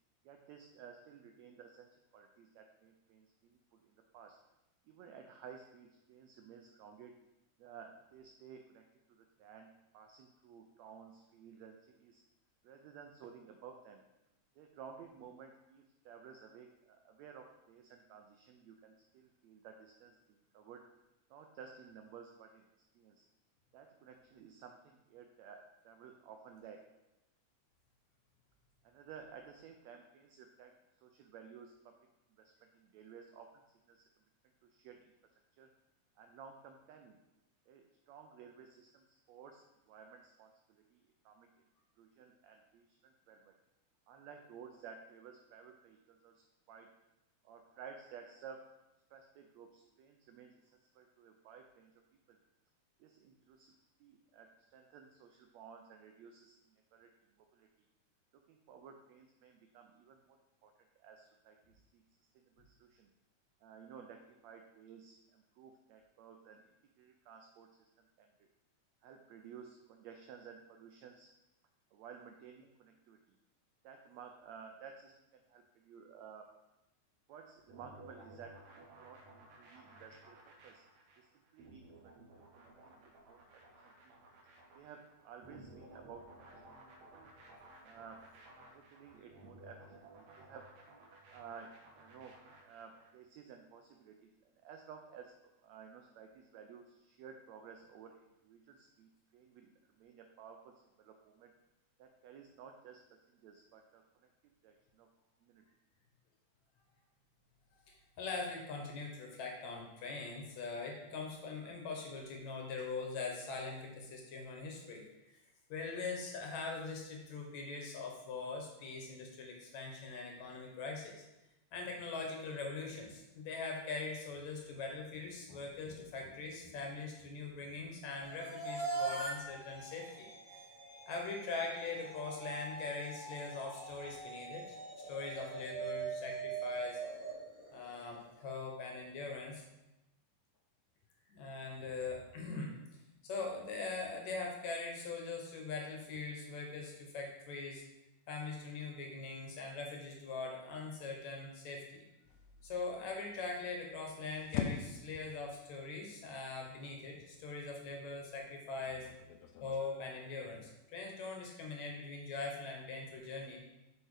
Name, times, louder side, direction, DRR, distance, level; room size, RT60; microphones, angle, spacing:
voice 1, 0.2-1.9 2.1-4.4 4.8-7.1 7.6-8.8 9.1-9.7 9.9-12.2 12.6-14.0 14.6-20.9 21.3-22.7 22.9-23.2 23.7-26.8 28.8-31.7 32.4-34.1 34.6-35.7 36.2-37.2 37.7-41.5 42.0-43.5 44.1-46.9 47.4-48.6 49.1-51.9 52.3-52.4 53.0-57.7 58.5-60.4 60.6-60.7 61.0-62.0 62.3-63.1 63.6-66.6 67.0-67.9 68.2-68.3 69.0-71.3 71.9-73.4 73.8-75.1 75.5-76.5 77.3-80.4 80.6-80.8 81.2-83.4 83.8-84.1 84.7-86.7 87.1-87.3 87.8-88.2 88.7-90.7 91.3-92.3 92.6-95.3 95.6-101.5 102.0-104.3 104.6-105.1 105.4-105.6, right 7 dB, 85° right, 4 dB, 1.5 m, -55 dB
sound 1, 77.7-93.1, right 2 dB, 65° right, 2.2 m, -57 dB
voice 2, 107.9-115.4 115.7-121.2 121.7-130.6 131.1-134.8 135.1-137.0 137.7-139.6 141.3-142.7 143.2-147.9 148.3-152.0 152.6-159.1 159.6-163.6, left 4 dB, 65° left, 1 dB, 2.2 m, -42 dB
sound 2, 128.2-138.4, right 4 dB, 50° right, 2.8 m, -42 dB
sound 3, 152.3-159.8, left 8 dB, 85° left, 2.3 m, -45 dB
7.3 x 4.5 x 4.9 m, 0.97 s
omnidirectional pair, 3.8 m